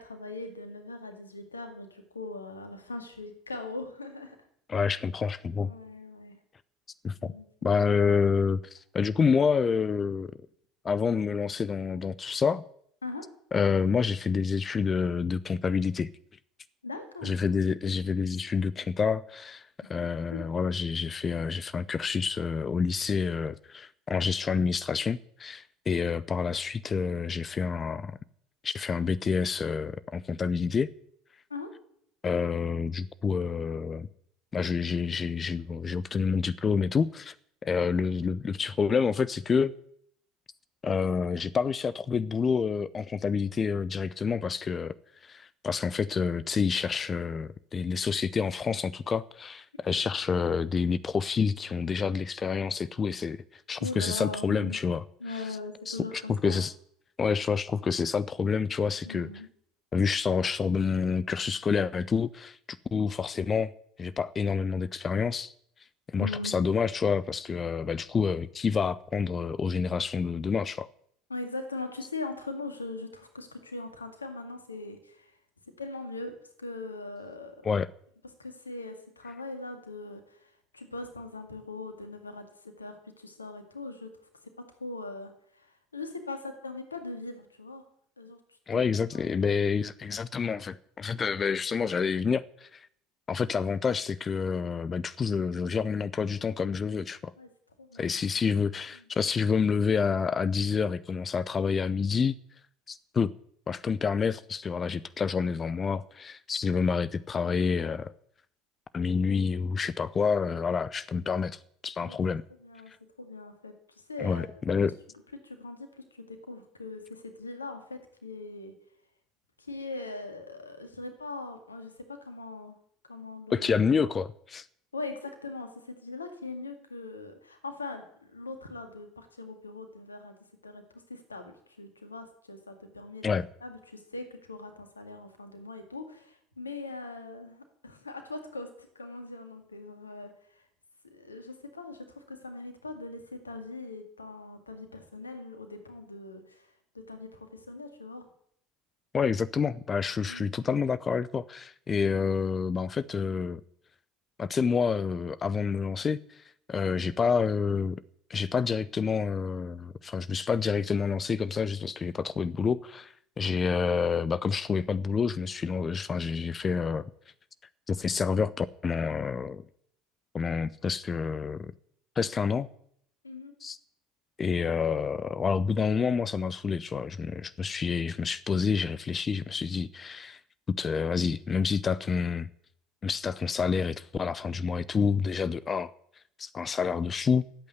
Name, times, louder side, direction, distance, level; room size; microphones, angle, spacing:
voice 1, 0.0-4.4 5.6-6.4 7.2-7.8 13.0-13.3 16.8-17.4 20.3-20.4 31.5-31.7 53.8-54.8 55.2-56.6 59.0-59.5 66.2-66.5 71.3-75.3 75.8-77.7 78.4-84.1 84.7-87.8 88.2-88.4 88.7-88.8 89.1-89.4 90.1-90.2 97.4-97.5 97.8-98.2 98.9-99.1 112.0-112.2 112.6-112.9 113.2-113.7 114.1-114.5 114.8-114.9 115.4-118.7 119.6-122.8 123.1-124.1 124.9-130.3 130.6-130.8 131.1-133.3 133.6-140.6 141.0-148.2 150.2-150.5 173.2-173.5, left 3 dB, 90° left, 2.0 m, -40 dB
voice 2, 4.7-5.7 7.0-7.3 7.6-10.3 10.8-12.6 13.5-16.1 17.2-28.2 28.6-30.9 32.2-34.1 34.5-37.3 37.6-39.7 40.8-44.9 45.2-55.0 55.3-55.6 55.9-56.0 56.3-56.7 57.2-59.3 59.9-62.6 62.9-63.7 64.0-65.5 66.1-70.9 77.6-77.9 88.7-92.9 93.3-97.3 97.9-102.4 102.9-103.3 103.7-108.1 108.9-112.4 112.9-113.0 114.2-115.0 123.5-124.7 133.2-133.5 149.1-153.6 154.4-158.0 158.3-167.1 167.9-169.6 170.3-171.7 172.2-172.7 173.6-173.8 174.4-180.4 180.7-182.5 183.0-185.9 186.4-187.4, left 5 dB, 30° left, 0.6 m, -28 dB
13.5 x 8.5 x 9.4 m
figure-of-eight pair, 65°, 0 cm